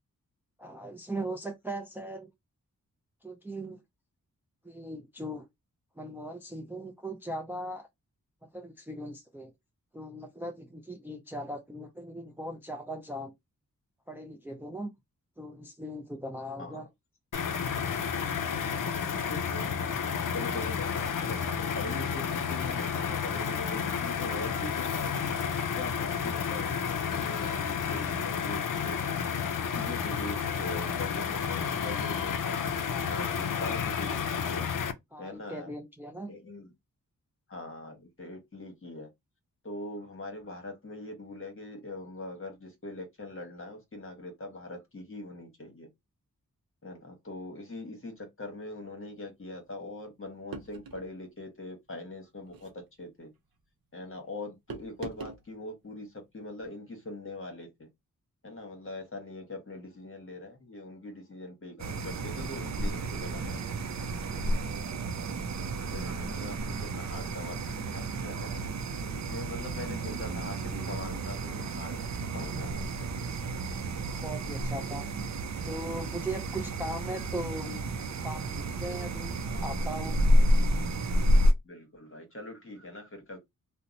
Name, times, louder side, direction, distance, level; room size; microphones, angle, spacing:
voice 1, 0.6-2.3 3.2-3.8 4.6-5.5 6.0-7.9 8.5-9.5 9.9-13.3 14.1-14.9 15.4-16.9 32.9-33.1 35.1-36.3 74.2-75.1 75.7-77.8 78.2-80.2, right 1 dB, 5° right, 0.5 m, -39 dB
sound 1, 17.3-34.9, left 7 dB, 65° left, 0.5 m, -31 dB
voice 2, 18.5-25.3 25.8-29.2 29.7-32.7 33.1-34.7 35.2-35.7 36.3-36.7 37.5-39.1 39.6-45.9 46.8-53.3 53.9-57.9 58.4-63.6 65.8-68.5 69.2-73.1 76.6-76.7 79.5-80.7 81.6-83.4, left 2 dB, 40° left, 1.2 m, -42 dB
sound 2, 50.5-51.1 52.4-52.8 54.7-55.4, right 5 dB, 85° right, 0.8 m, -42 dB
sound 3, 61.8-81.5, right 1 dB, 55° right, 0.5 m, -30 dB
2.8 x 2.1 x 3.8 m
wide cardioid pair, 100°, 34 cm